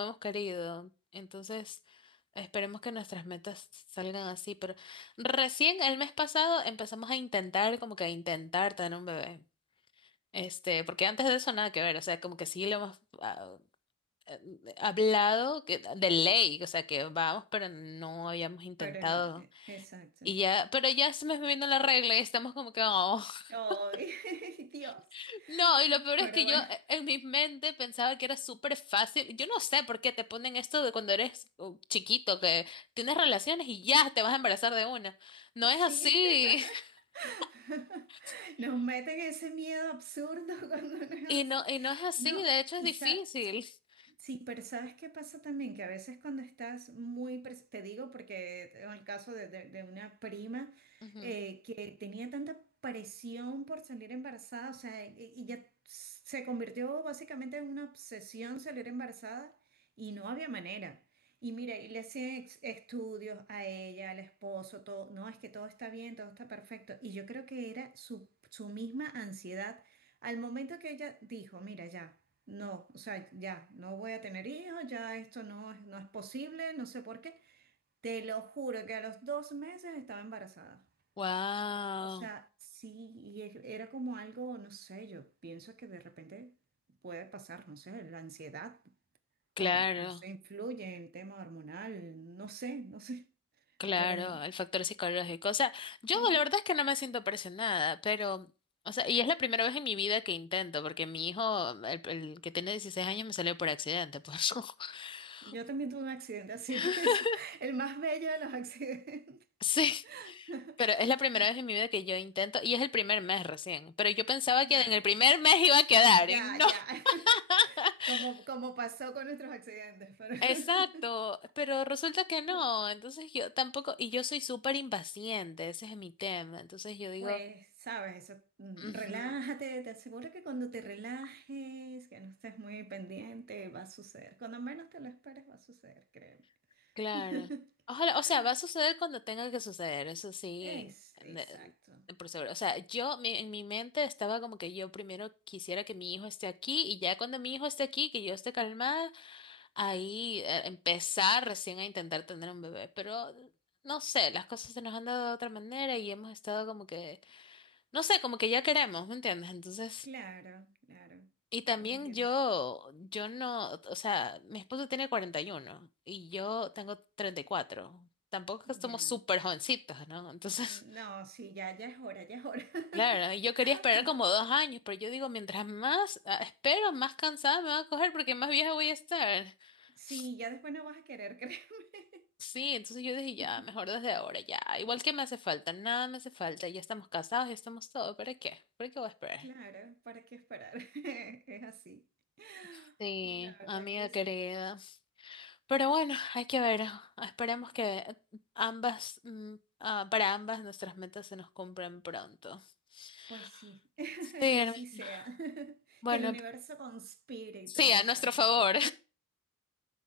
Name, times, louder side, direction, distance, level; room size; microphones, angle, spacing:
voice 1, 0.0-1.8 2.4-3.6 3.9-9.4 10.3-13.0 13.2-13.6 14.3-19.8 20.2-23.5 25.1-36.8 41.3-43.7 51.0-51.3 81.2-82.3 89.6-90.2 93.8-98.5 98.9-105.6 106.7-107.4 109.6-110.5 110.8-116.8 117.1-118.3 120.4-127.4 128.8-129.3 137.0-137.5 137.9-140.9 141.3-141.7 142.2-153.5 153.8-157.6 157.9-160.1 161.5-168.1 168.3-170.8 172.9-180.2 182.4-189.5 193.0-194.9 195.2-198.1 198.6-202.6 202.9-203.5 204.4-205.2 206.0-206.4 207.7-208.9, left 6 dB, 25° left, 0.3 m, -32 dB
voice 2, 18.8-20.3 23.5-25.1 25.4-26.7 35.9-36.8 37.1-42.5 42.8-43.2 44.2-59.6 60.0-61.0 61.4-72.2 72.5-77.7 78.0-80.8 82.0-86.5 87.0-88.8 89.6-93.3 94.0-94.4 96.1-96.3 105.4-109.4 110.1-111.5 114.6-115.0 116.3-117.4 118.1-121.1 122.5-122.7 127.2-136.4 137.1-137.7 138.2-138.5 140.6-142.1 160.0-161.3 161.8-162.3 168.7-169.2 170.6-173.2 173.6-174.2 180.0-182.2 183.4-183.7 189.4-192.0 192.4-192.9 193.2-194.1 203.3-208.3 208.6-208.9, right 4 dB, 45° right, 0.6 m, -42 dB
8.2 x 5.6 x 4.7 m
head